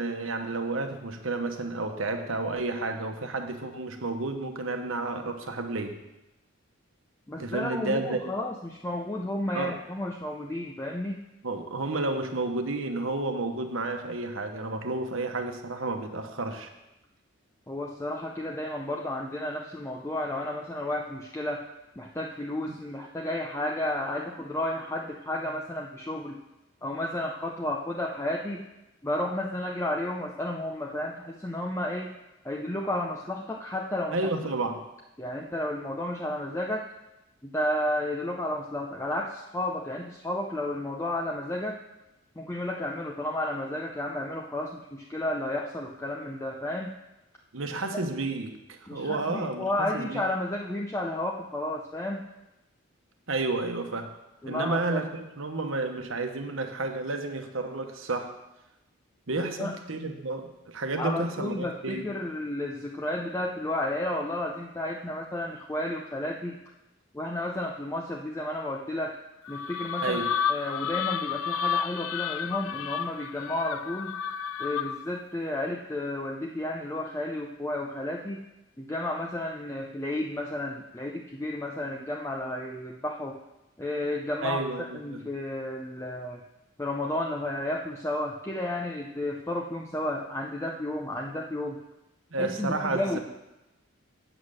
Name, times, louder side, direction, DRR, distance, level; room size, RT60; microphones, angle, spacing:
voice 1, 0.0-6.0 7.4-8.3 9.5-9.8 11.4-16.7 34.1-34.8 47.5-50.2 53.3-54.1 54.5-58.3 59.3-62.1 70.0-70.3 84.4-85.3 92.3-93.2, right 2 dB, 70° right, 5 dB, 1.1 m, -31 dB
voice 2, 7.3-11.2 17.7-21.7 22.0-26.4 26.8-28.7 29.0-32.1 32.4-34.3 35.2-36.9 37.4-41.8 42.4-46.9 48.9-52.2 54.4-55.1 59.4-59.7 61.0-66.6 67.1-69.2 69.5-74.1 74.6-78.4 78.8-83.4 83.8-84.6 84.9-86.4 86.8-91.8 92.4-93.2, left 1 dB, 15° left, -1 dB, 0.5 m, -32 dB
sound 1, 69.5-75.2, left 7 dB, 80° left, 0.4 m, -31 dB
8.0 x 7.6 x 6.4 m, 0.96 s
head